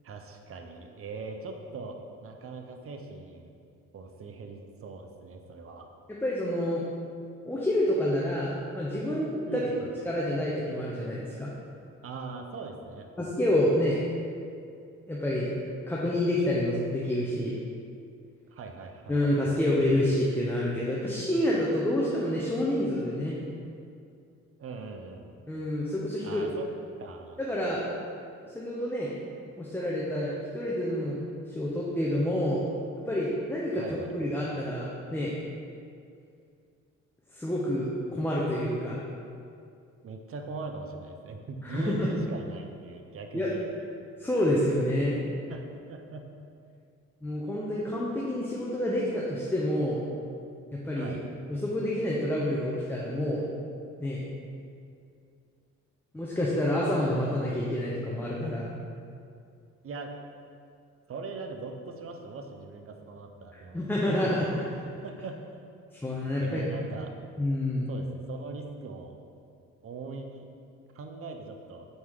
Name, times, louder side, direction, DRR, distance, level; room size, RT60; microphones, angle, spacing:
voice 1, 0.0-3.5 3.9-5.9 9.5-9.9 12.0-13.1 18.5-19.2 24.6-25.3 26.2-26.6 27.0-27.4 33.8-34.1 40.0-43.6 45.5-46.3 51.0-51.2 59.8-60.1 61.1-63.8 65.0-65.4 66.4-67.1 67.9-69.1 69.8-70.5 70.9-71.9, right 3 dB, 45° right, 4 dB, 0.7 m, -41 dB
voice 2, 6.2-6.8 7.4-9.6 10.0-11.5 13.2-14.0 15.1-15.5 15.9-17.5 19.1-23.3 25.5-26.5 27.4-27.8 28.5-29.1 29.6-31.2 31.5-32.6 33.1-34.9 35.1-35.3 37.3-39.0 41.6-42.1 43.3-43.6 44.2-45.2 47.2-50.0 50.7-51.1 51.5-53.4 54.0-54.2 56.1-58.8 63.7-64.8 65.9-66.6 67.4-67.9, left 1 dB, 5° left, -5 dB, 0.8 m, -28 dB
6.4 x 4.6 x 3.7 m, 2.4 s
cardioid pair, 90°, 30 cm